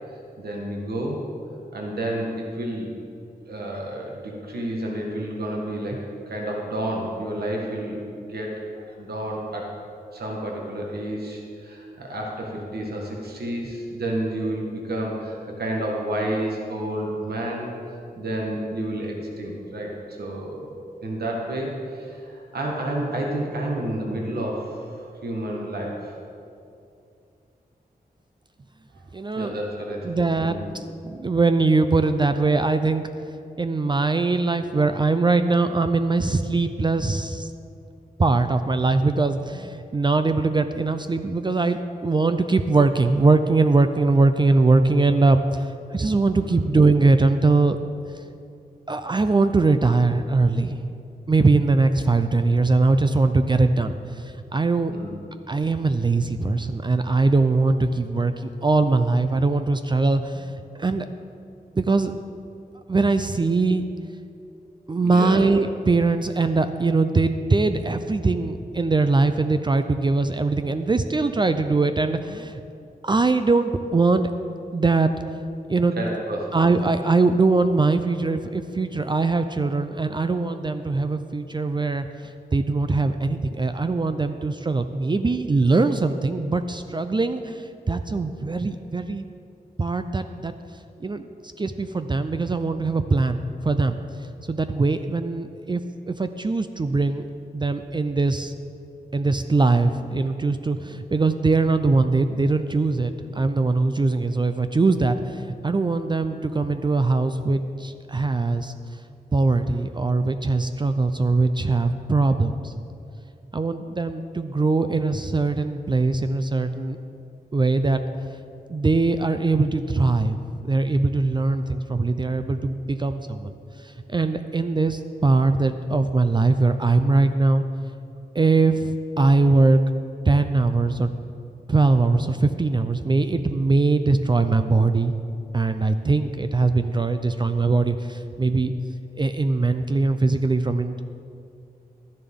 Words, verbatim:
then we go, and then it will uh, decrease, and it will gonna be like kind of dawn. Your life will get dawn at some particular age, uh, after fifties or sixties. Then you will become a kind of wise old man. Then you will extinct, right? So in that way, i'm, I'm I think I'm in the middle of human life. You Yeah, know, that's what I think. that when you put it that way, I think in my life where I'm right now, I'm in my sleepless part of my life because not able to get enough sleep because I want to keep working, working and working and working and working, and uh, I just want to keep doing it until uh, I want to retire early, maybe in the next five to ten years, and I just want to get it done. I don't. I am a lazy person, and I don't want to keep working all my life. I don't want to struggle, and because when I see my parents and uh, you know they did everything in their life and they tried to give us everything and they still try to do it, and I don't want that. You know, Kind of I, person. I, I don't want my future. If, if future I have children, and I don't want them to have a future where they do not have anything. I I don't want them to struggle. Maybe learn something, but struggling. That's a very very part that that you know scares me for them because I want to have a plan for them. So that way, when if if I choose to bring them in this in this life, you know choose to, because they are not the one, they they don't choose it, I'm the one who's choosing it. So if I choose that, I don't want them to come into a house which has poverty or which has struggles or which have problems. I want them to grow in a certain place, in a certain way that they are able to thrive, they are able to learn things properly, they are able to become someone. And in this part that of my life where I'm right now, if I work ten hours or twelve hours or fifteen hours, may it may destroy my body, and I think it has been dro- destroying my body, maybe i- in mentally and physically from it,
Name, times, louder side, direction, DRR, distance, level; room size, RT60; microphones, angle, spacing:
voice 1, 0.4-1.2 1.7-3.0 3.4-9.7 10.1-17.7 18.1-20.7 21.0-26.2 29.3-30.7 46.3-46.6 54.9-55.1 65.0-65.4 75.9-76.6, right 1 dB, 75° right, -1 dB, 1.6 m, -30 dB
voice 2, 29.1-29.6 30.0-30.6 31.0-33.1 33.6-37.5 38.2-45.7 45.9-47.8 48.9-50.8 51.3-54.9 55.5-61.1 61.7-62.1 62.9-63.8 64.9-72.6 73.0-74.3 74.7-75.1 75.7-76.0 76.5-82.1 82.5-89.2 89.8-90.5 91.0-91.3 91.6-94.0 94.5-95.8 96.1-97.3 97.5-98.5 99.1-108.7 109.3-112.7 113.5-117.0 117.5-118.0 118.7-123.5 124.1-127.6 128.4-129.8 130.3-131.1 131.7-135.1 135.5-138.7 139.1-141.0, right 3 dB, 30° right, 9 dB, 0.4 m, -21 dB
12.5 x 10.5 x 3.7 m, 2.5 s
wide cardioid pair, 75°, 16 cm